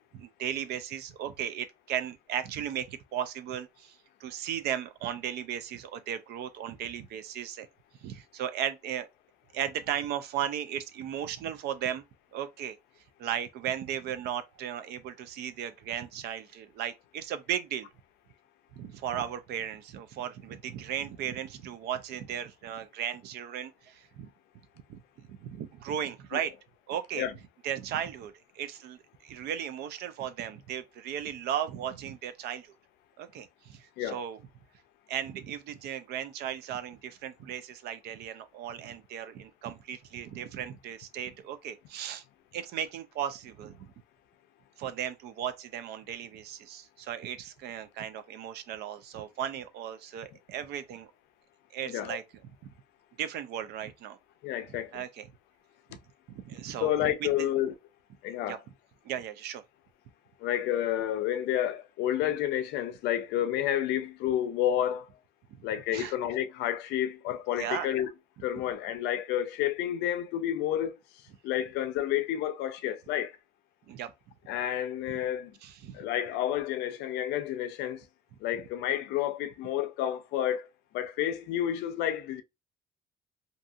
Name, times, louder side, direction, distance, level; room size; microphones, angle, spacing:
voice 1, 0.1-7.7 8.0-9.1 9.5-12.0 12.3-12.8 13.2-17.9 18.7-24.3 24.9-25.0 25.3-26.5 26.9-27.3 27.6-32.7 33.2-34.4 35.1-42.2 42.5-43.9 44.8-51.1 51.7-52.2 53.2-54.2 54.7-55.3 55.9-56.0 56.3-57.5 58.4-58.6 59.0-59.6 65.5-65.6 65.9-66.1 67.6-67.9 73.9-74.1 75.6-76.0, right 9 dB, 75° right, 0.4 m, -36 dB
voice 2, 51.8-52.2 54.4-55.0 56.8-57.7 58.2-58.6 60.4-65.1 65.6-68.1 68.4-71.0 71.4-73.4 74.5-75.5 75.9-78.0 78.4-80.7 80.9-82.4, left 11 dB, 85° left, 0.4 m, -30 dB
2.6 x 2.6 x 2.3 m
cardioid pair, 110°, 17 cm